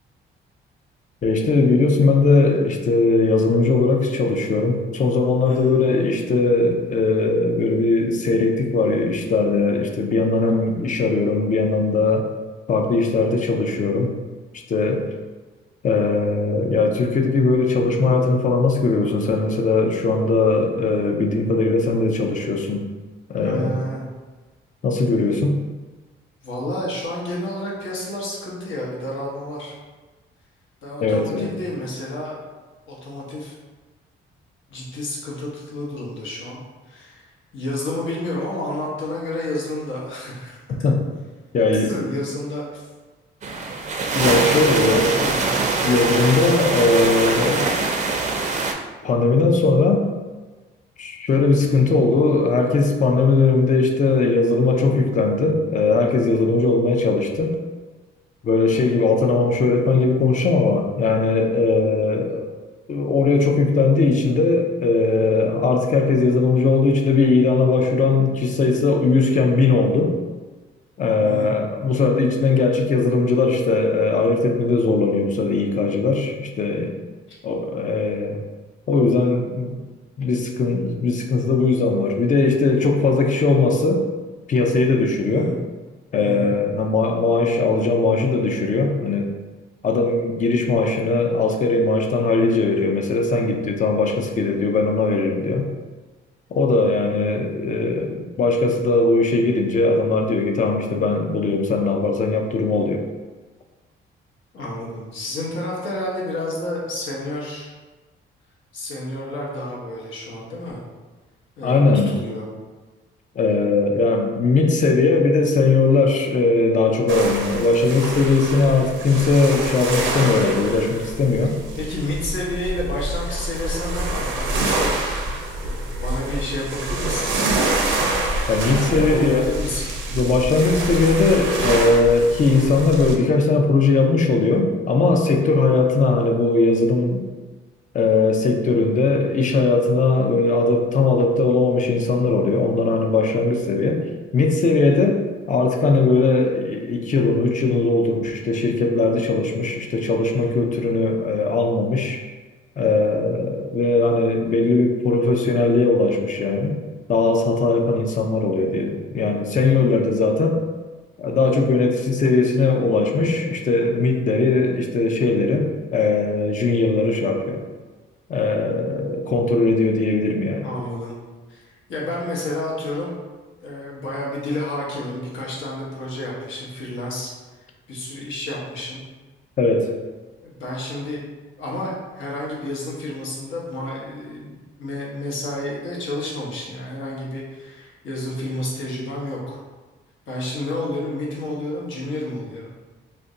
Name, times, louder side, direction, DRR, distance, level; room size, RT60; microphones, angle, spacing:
voice 1, 1.2-12.2 12.7-14.1 14.7-15.0 15.8-22.8 23.3-23.7 24.8-25.6 31.0-31.5 40.8-41.0 41.5-41.9 44.1-45.2 45.8-47.7 49.0-50.1 51.0-57.6 58.4-62.5 62.9-70.2 71.0-76.9 77.4-78.4 78.9-79.8 80.2-84.1 84.5-85.5 86.1-89.3 89.8-95.6 96.5-103.0 111.6-112.2 113.4-121.6 128.5-129.5 130.1-137.2 137.9-144.1 144.3-145.2 145.5-152.2 152.8-156.8 157.1-160.6 161.2-167.6 168.3-170.6 179.6-179.9, left 3 dB, 40° left, 3 dB, 0.5 m, -19 dB
voice 2, 5.4-5.8 23.3-24.1 26.4-29.7 30.8-32.4 32.9-33.5 34.7-36.6 36.8-40.6 41.7-42.9 44.7-45.6 58.7-59.0 71.2-71.5 77.3-77.4 85.2-85.6 86.2-86.5 104.5-107.7 108.7-110.8 111.6-112.5 121.4-124.9 125.6-127.7 129.0-129.9 150.3-150.7 170.6-171.1 171.5-173.1 173.6-177.3 177.9-179.0 180.4-181.3 181.6-189.6 190.3-192.7, left 1 dB, 75° left, -4 dB, 0.9 m, -30 dB
sound 1, 43.4-48.7, right 3 dB, 35° right, 0.4 m, -23 dB
sound 2, 117.1-133.2, right 2 dB, 85° right, 0.5 m, -26 dB
2.5 x 2.2 x 3.6 m, 1.3 s
cardioid pair, 90°, 20 cm